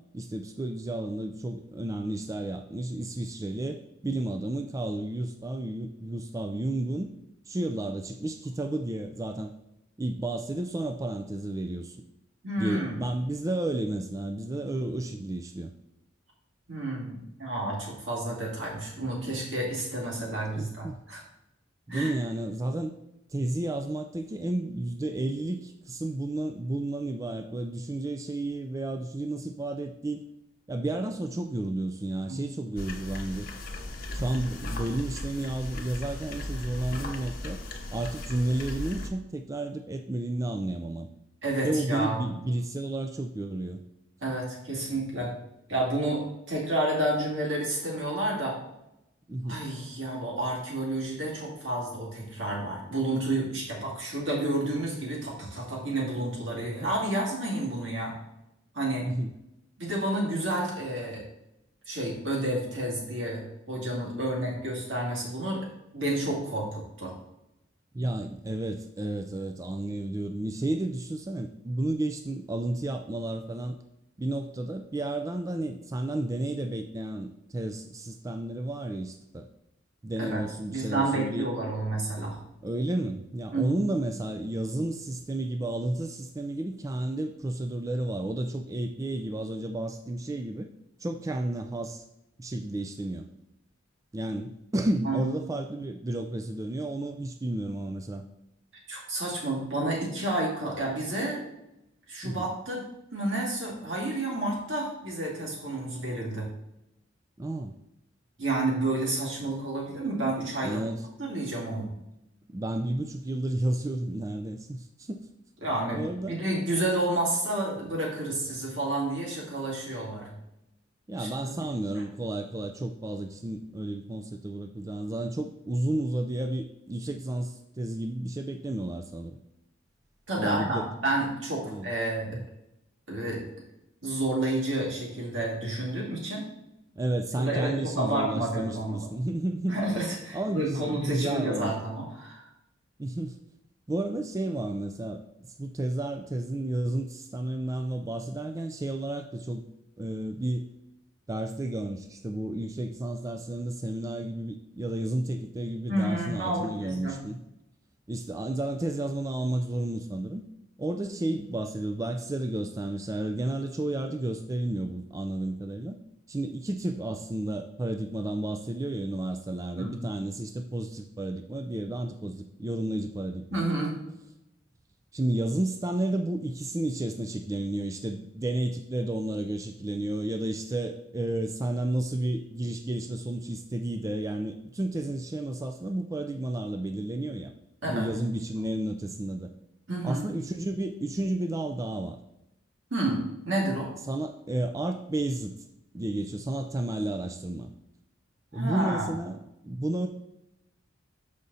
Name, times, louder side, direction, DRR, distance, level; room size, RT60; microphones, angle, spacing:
voice 1, 0.1-7.1 7.5-9.5 10.0-12.0 12.6-15.7 20.6-21.0 21.9-22.9 23.3-30.3 30.7-33.5 34.1-37.6 37.9-41.1 41.6-43.8 49.3-49.6 56.8-56.9 59.0-59.3 67.9-73.8 74.2-79.5 80.0-81.5 82.6-90.7 91.0-92.0 92.4-93.3 94.1-98.2 102.2-102.5 107.4-107.7 110.6-111.0 112.5-115.3 115.9-116.4 121.1-129.4 130.4-130.9 131.6-131.9 132.3-132.5 137.0-139.8 140.3-141.8 143.0-143.4 143.9-145.2 145.6-149.6 150.0-150.7 151.3-157.4 158.1-160.4 160.8-166.0 166.3-173.6 175.1-187.5 187.9-189.5 190.0-192.2 194.1-195.7 195.9-197.7 198.5-200.1, right 1 dB, 15° right, 5 dB, 0.3 m, -32 dB
voice 2, 12.4-13.0 16.7-21.2 21.9-22.1 32.2-32.4 41.4-42.2 44.2-45.3 45.7-48.6 49.4-58.1 58.7-59.1 59.8-61.2 61.9-65.7 65.9-67.1 80.2-80.4 80.7-82.4 83.5-83.8 95.0-95.3 98.9-101.4 102.1-102.8 103.1-106.5 108.4-110.9 111.2-111.9 115.6-120.3 121.2-121.5 130.3-132.4 133.1-133.4 134.0-136.4 137.3-139.0 139.7-142.4 155.9-157.2 169.7-170.0 173.5-173.9 187.8-188.0 189.9-190.3 192.9-193.9 198.5-199.1, right 1 dB, 75° right, -3 dB, 2.4 m, -30 dB
sound 1, 32.8-39.1, left 1 dB, 50° left, 0.9 m, -37 dB
6.9 x 5.1 x 4.0 m, 0.86 s
head